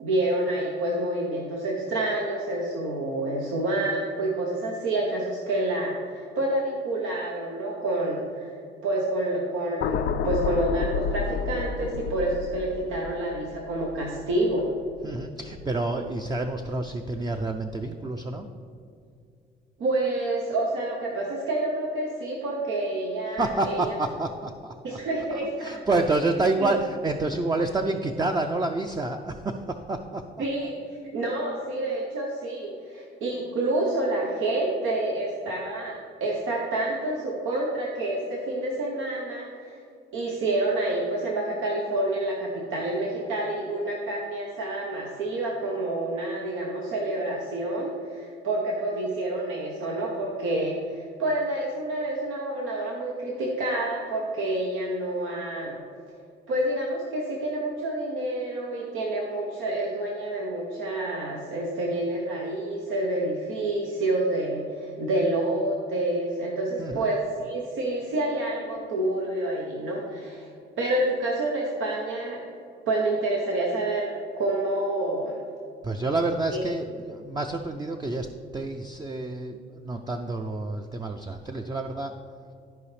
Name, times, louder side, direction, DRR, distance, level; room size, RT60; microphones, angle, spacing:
voice 1, 0.0-8.5 8.8-14.7 19.8-23.9 24.8-25.7 26.6-26.7 30.4-39.8 40.1-55.7 56.5-70.5 70.8-72.4 72.9-75.4 76.5-76.6, right 1 dB, 90° right, -1 dB, 1.0 m, -28 dB
sound 1, 9.8-16.1 16.5-16.7, left 7 dB, 65° left, 0.4 m, -32 dB
voice 2, 15.0-18.5 23.4-25.0 25.3-30.2 66.8-67.1 75.8-82.2, right 2 dB, 20° right, 5 dB, 0.5 m, -28 dB
13.5 x 4.8 x 3.3 m, 2.4 s
cardioid pair, 90°, 20 cm